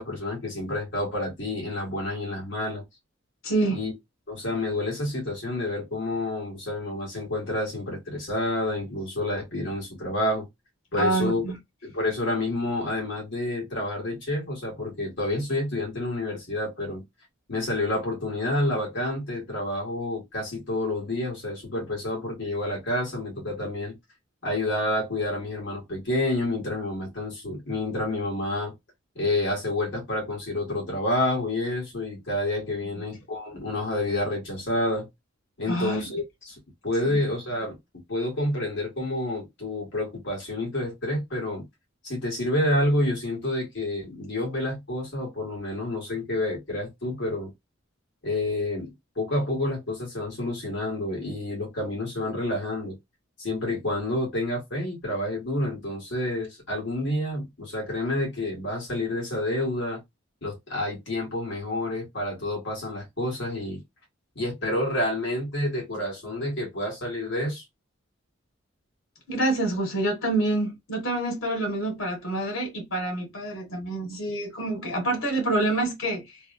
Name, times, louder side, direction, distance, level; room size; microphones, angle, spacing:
voice 1, 0.0-2.8 3.7-3.9 4.3-10.5 10.9-11.4 11.8-17.0 17.5-23.9 24.4-28.7 29.2-35.1 35.6-36.6 36.8-37.8 38.1-41.6 42.0-47.5 48.2-53.0 53.4-60.0 60.4-63.8 64.4-67.7, left 1 dB, 60° left, 1.8 m, -29 dB
voice 2, 3.4-3.8 11.0-11.6 32.9-33.0 35.7-36.1 37.0-37.2 69.3-76.4, right 2 dB, 80° left, 1.4 m, -27 dB
3.3 x 2.3 x 2.5 m
head